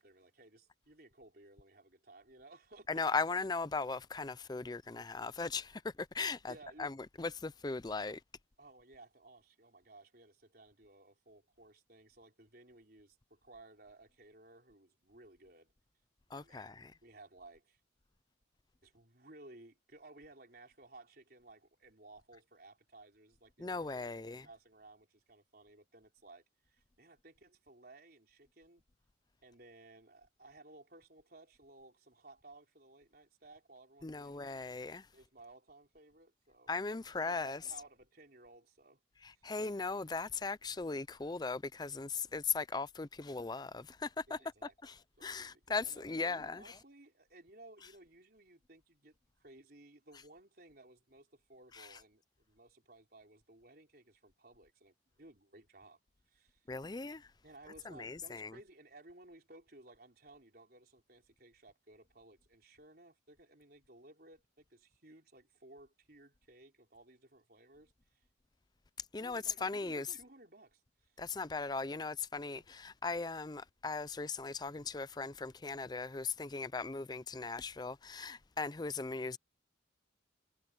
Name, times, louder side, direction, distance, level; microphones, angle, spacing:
voice 1, 0.0-3.1 6.5-6.9 8.6-15.7 16.3-17.8 18.8-28.8 29.4-34.5 35.1-36.7 37.1-39.5 42.2-42.3 44.3-44.7 45.2-56.0 56.3-56.6 57.4-68.2 69.2-71.2 72.5-72.6, right 2 dB, 50° right, 4.6 m, -58 dB
voice 2, 2.9-8.2 16.3-17.0 23.6-24.5 34.0-35.1 36.7-37.6 39.2-46.8 51.7-52.0 56.7-57.3 57.9-58.6 69.1-70.2 71.2-79.4, left 4 dB, 20° left, 0.4 m, -38 dB
head